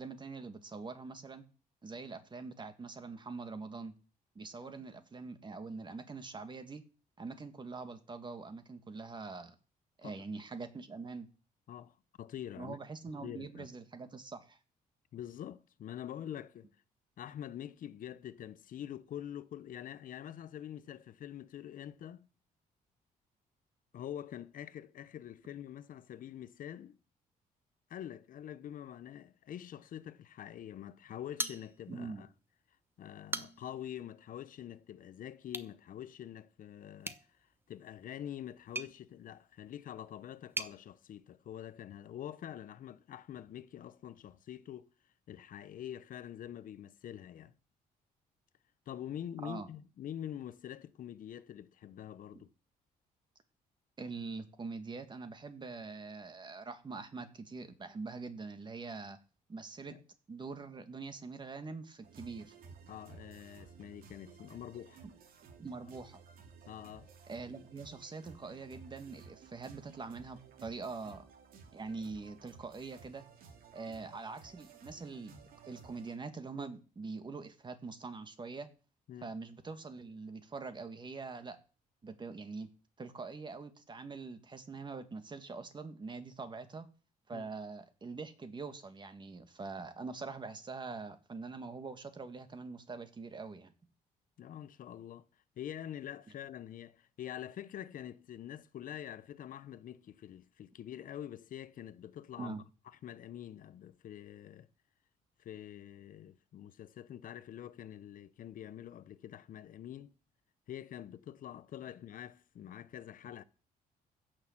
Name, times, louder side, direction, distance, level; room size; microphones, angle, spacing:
voice 1, 0.0-1.4 1.8-3.9 4.4-6.8 7.2-9.6 10.0-11.3 12.6-14.6 31.9-32.2 49.4-49.7 52.3-52.4 54.0-59.2 59.5-60.0 60.3-62.5 65.0-65.1 65.6-66.2 67.3-71.2 71.7-73.2 73.7-75.3 75.7-78.7 79.2-81.6 82.0-82.7 83.0-86.9 87.3-93.7 102.4-102.6, right 4 dB, 30° right, 2.1 m, -44 dB
voice 2, 11.7-12.8 13.2-13.7 15.1-16.7 17.2-22.3 23.9-27.0 27.9-32.3 33.0-37.2 37.7-44.9 45.3-47.5 48.9-52.5 59.9-60.0 62.9-65.0 66.7-67.1 79.1-79.3 87.3-87.5 94.4-95.2 95.6-102.6 103.0-104.7 105.4-110.1 110.7-113.4, left 10 dB, 65° left, 0.8 m, -46 dB
sound 1, 31.4-32.1 32.5-32.6 33.1-33.8 35.4-35.7 37.0-40.8, right 2 dB, 15° right, 1.1 m, -42 dB
sound 2, 62.0-76.2, right 5 dB, 75° right, 2.8 m, -56 dB
16.0 x 6.6 x 7.4 m
cardioid pair, 100°, 15 cm